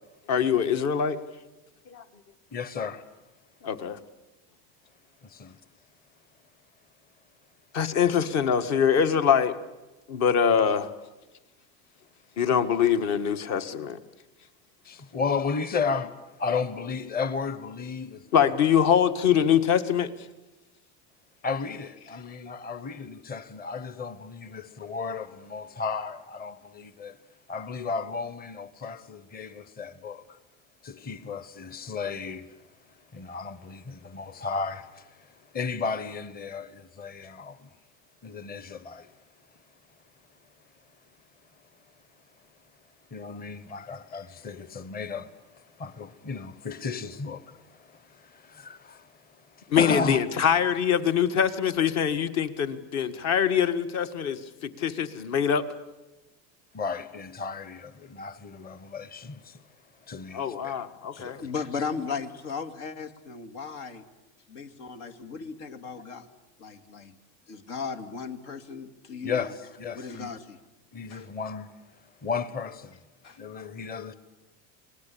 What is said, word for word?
Are you an Israelite? Yes, sir. Okay. Yes, sir. That's interesting, though. So you're an Israelite, but uh, you don't believe in the New Testament. Well, when you say I'm, I don't believe, that word believe is... Like, do you hold to the New Testament? I read it. I mean, I, I read the New Testament. I just don't believe it's the word of the Most High. I don't believe that. I believe our Roman oppressors gave us that book to keep us enslaved. You know, I don't believe in the Most High. Anybody in there is a um, is an Israelite. You know what I mean? Like I, I just think it's a made up, like a you know, fictitious book. Meaning the entirety of the New Testament? So you're saying you think the the entirety of the New Testament is fictitious, is made up? Right, the entirety of it, Matthew to Revelations. To me, oh wow, okay. But but I'm like, so I was asking why, based on like, so what do you think about God? Like like, is God one person to you? Yes, yes. What does God see? He's just one one person. He doesn't.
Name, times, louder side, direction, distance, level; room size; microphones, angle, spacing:
voice 1, 0.3-1.2 1.9-2.0 3.6-4.0 7.7-9.6 10.1-10.9 12.4-14.0 18.3-20.1 49.7-55.6 60.3-61.4, left 8 dB, 50° left, 1.7 m, -24 dB
voice 2, 2.5-3.0 5.3-5.5 14.9-18.2 21.4-27.2 27.5-30.2 30.8-32.5 33.1-35.1 35.5-37.6 38.2-39.1 43.1-45.3 45.8-49.1 49.6-50.2 56.7-59.6 60.1-60.8 69.2-70.3 70.9-71.7 72.2-73.0 73.4-74.1, left 5 dB, 25° left, 1.2 m, -34 dB
voice 3, 61.1-64.0 64.5-66.3 66.6-67.1 67.5-69.5 69.9-70.6 71.1-71.3 73.2-73.4, left 5 dB, 80° left, 2.4 m, -36 dB
26.5 x 20.0 x 8.6 m
supercardioid pair, 130°, 34 cm